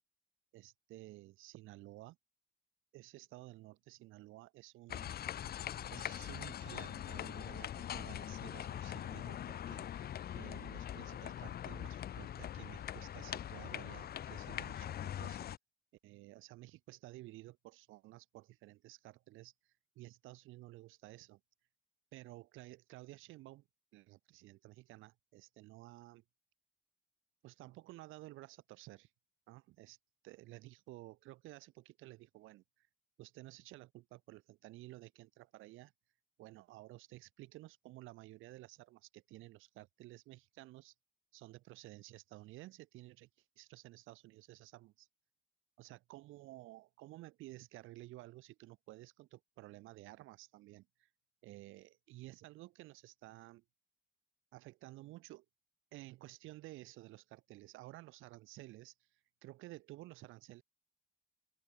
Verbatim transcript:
este, Sinaloa, ese estado del norte, Sinaloa, es un, es un Eh, o sea, México está dividido por zonas, por diferentes cárteles, y a Estados Unidos no le gusta eso. Pero Cla- Claudia Sheinbaum, la presidenta mexicana, este, no ha, pues tampoco no ha dado el brazo a torcer, ¿no? Este, le dijo, creo que hace poquito le dijo, bueno, usted nos echa la culpa por el fentanilo, de que entra para allá. Bueno, ahora usted explíquenos cómo la mayoría de las armas que tienen los cárteles mexicanos son de procedencia estadounidense, tienen registros en Estados Unidos esas armas. O sea, ¿cómo, cómo me pides que arregle yo algo si tú no puedes con tu problema de armas también? Eh, y es algo que nos está afectando mucho en cuestión de eso, de los carteles. Ahora los aranceles, creo que detuvo los aranceles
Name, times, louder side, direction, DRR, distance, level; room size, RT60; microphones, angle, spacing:
voice 1, 0.5-2.2 2.9-5.2 5.9-15.4 16.0-21.4 22.1-23.6 23.9-26.2 27.4-29.1 29.5-30.0 30.2-32.9 33.2-35.9 36.4-40.9 41.3-43.3 43.6-45.1 45.8-51.1 51.4-53.6 54.5-55.5 55.9-60.6, right 18 dB, 85° right, 0.5 m, -54 dB
construction work, 4.9-15.6, left 10 dB, 50° left, 0.6 m, -42 dB
open air
cardioid pair, 90°, 20 cm